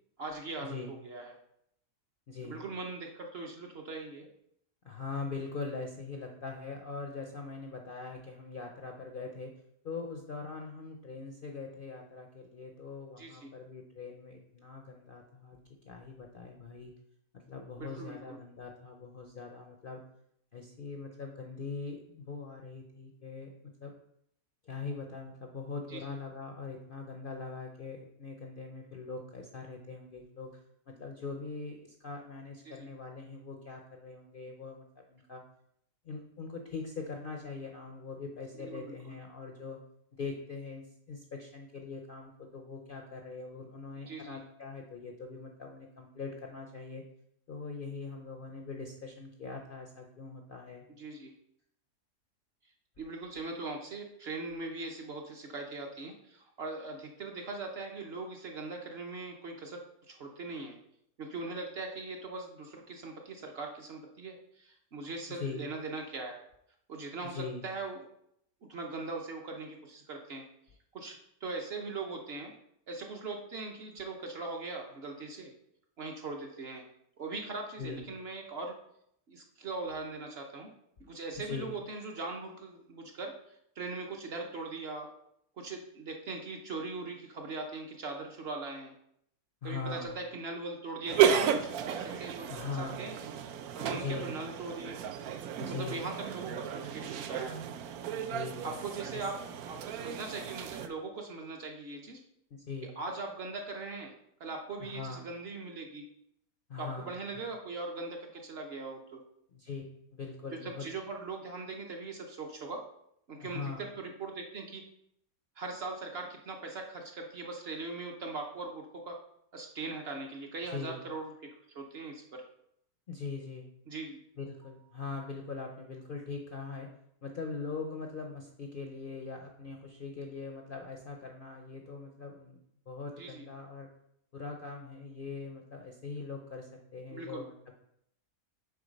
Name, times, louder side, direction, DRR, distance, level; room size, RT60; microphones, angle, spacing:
voice 1, 0.2-0.8 1.0-1.3 2.4-4.3 13.2-13.5 17.8-18.4 25.9-26.2 32.6-32.9 38.6-39.2 44.1-44.4 51.0-51.3 53.0-60.8 61.2-66.4 66.9-68.0 68.7-70.4 70.9-72.5 72.9-75.5 76.0-76.8 77.2-78.7 79.3-80.7 81.0-85.1 85.6-88.9 89.6-93.2 93.7-95.0 95.7-97.6 98.6-99.4 99.7-102.2 102.8-104.1 104.4-106.1 106.8-109.2 110.6-112.8 113.3-114.8 115.6-119.2 119.5-121.3 121.7-122.4 123.9-124.2 133.2-133.5 137.1-137.5, right 3 dB, 50° right, 2 dB, 0.8 m, -40 dB
voice 2, 2.3-2.6 4.8-9.5 9.8-15.6 15.9-16.9 17.5-20.0 20.5-23.5 23.8-23.9 24.6-30.6 30.9-35.4 36.0-39.8 40.1-47.0 47.5-50.8 65.3-65.6 67.2-67.6 77.8-78.0 81.4-81.7 89.6-90.1 92.5-93.1 93.9-94.3 95.6-96.0 98.1-98.7 99.1-99.2 102.5-102.9 104.8-105.2 106.7-107.4 109.5-109.8 110.1-110.9 113.3-113.8 120.7-121.0 123.1-123.7 124.4-126.9 127.2-132.6 132.9-133.9 134.3-137.6, left 4 dB, 55° left, 2 dB, 0.6 m, -42 dB
sound 1, 91.1-100.9, right 8 dB, 75° right, 1.0 m, -33 dB
7.1 x 3.7 x 5.1 m, 0.75 s
omnidirectional pair, 1.6 m